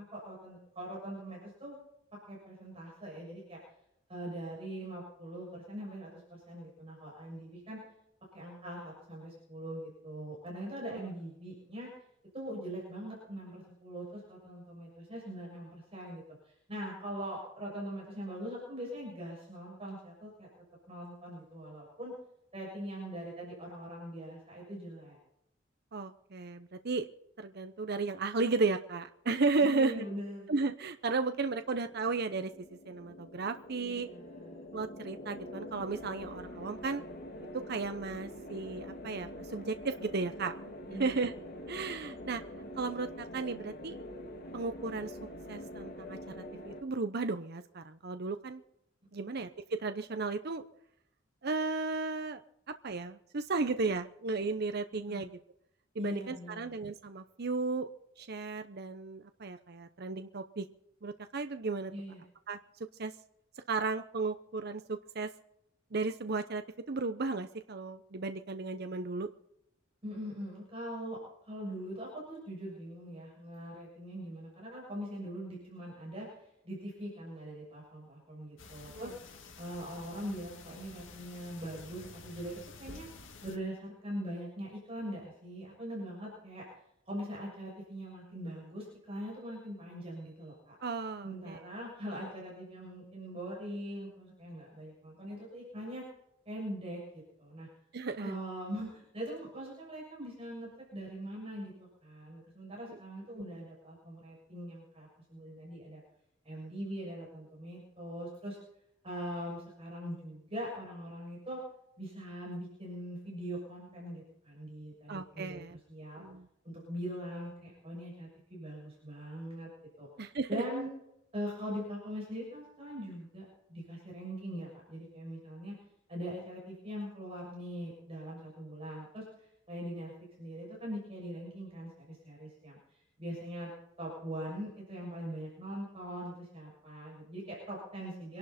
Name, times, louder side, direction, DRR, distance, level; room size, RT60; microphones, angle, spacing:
voice 1, 0.0-1.8 2.3-3.6 4.1-7.8 8.3-11.9 12.3-20.5 20.9-22.1 22.5-25.2 29.6-30.5 33.8-34.6 40.9-41.3 49.1-49.4 55.1-55.2 56.0-56.7 61.9-62.2 70.0-71.2 71.5-83.1 83.4-86.6 87.0-90.7 91.2-96.0 96.4-97.7 98.2-101.7 102.0-106.0 106.4-108.6 109.0-111.6 112.0-115.6 115.9-116.2 116.6-119.7 120.0-120.1 120.5-120.9 121.3-125.7 126.1-130.1 130.4-132.8 133.2-133.7 134.0-138.4, equal, 30° right, -3 dB, 6.8 m, -42 dB
voice 2, 25.9-27.1 27.4-30.1 30.5-32.5 32.9-34.1 34.7-37.0 37.7-40.5 41.0-41.3 41.7-42.4 42.8-44.0 44.5-45.2 45.5-48.6 49.1-49.5 49.8-50.6 51.4-52.4 52.7-55.4 55.9-57.9 58.2-60.7 61.0-61.9 62.5-62.6 63.0-63.1 63.7-65.3 65.9-66.6 66.9-69.3 78.9-79.1 90.8-91.6 97.9-98.4 102.9-103.0 115.1-115.8 116.2-116.5 120.2-120.6, right 3 dB, 55° right, 8 dB, 0.8 m, -34 dB
sound 1, 31.3-46.8, left 1 dB, 50° left, 2.2 m, -45 dB
sound 2, 78.6-83.6, left 3 dB, 85° left, 2.2 m, -51 dB
25.5 x 11.5 x 4.3 m, 0.78 s
head